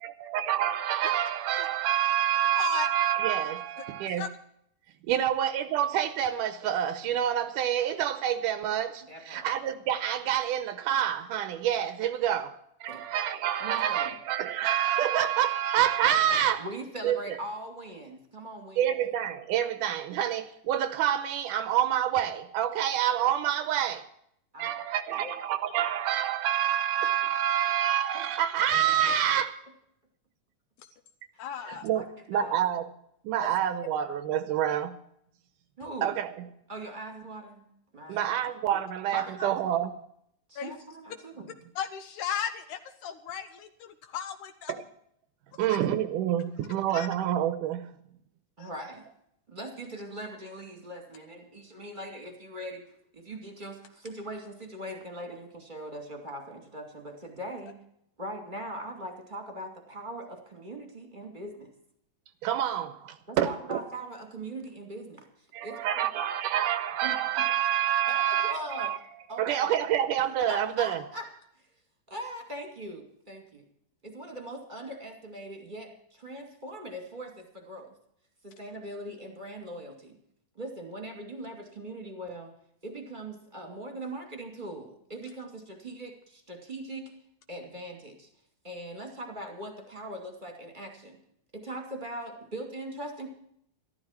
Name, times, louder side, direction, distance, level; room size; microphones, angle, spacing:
voice 1, 0.0-4.3 5.0-16.7 17.0-17.4 18.8-24.0 24.6-29.6 31.7-32.9 33.2-34.9 36.0-36.3 38.1-39.9 44.7-44.8 45.6-47.9 62.4-63.8 65.5-69.0 69.4-71.0, right 10 dB, 75° right, 2.3 m, -27 dB
voice 2, 2.6-2.9 4.2-4.3 31.4-31.9 33.4-33.5 40.6-40.7 41.8-44.7 45.7-45.8 46.9-47.1 48.6-48.7, left 8 dB, 70° left, 2.1 m, -35 dB
voice 3, 9.1-9.5 12.9-13.0 13.6-14.1 16.6-19.0 24.5-25.4 28.1-28.2 31.9-32.5 35.8-36.1 36.7-37.7 37.9-38.3 39.1-39.5 40.5-41.5 48.6-49.0 49.5-57.8 58.2-61.7 63.3-65.3 65.6-65.8 67.0-67.4 68.1-68.9 69.3-69.7 70.5-71.3 72.1-73.6 74.0-77.9 78.4-80.2 80.5-82.5 82.8-87.1 87.5-88.3 88.6-91.2 91.5-93.3, right 1 dB, 15° right, 1.9 m, -41 dB
13.0 x 13.0 x 5.8 m
omnidirectional pair, 3.9 m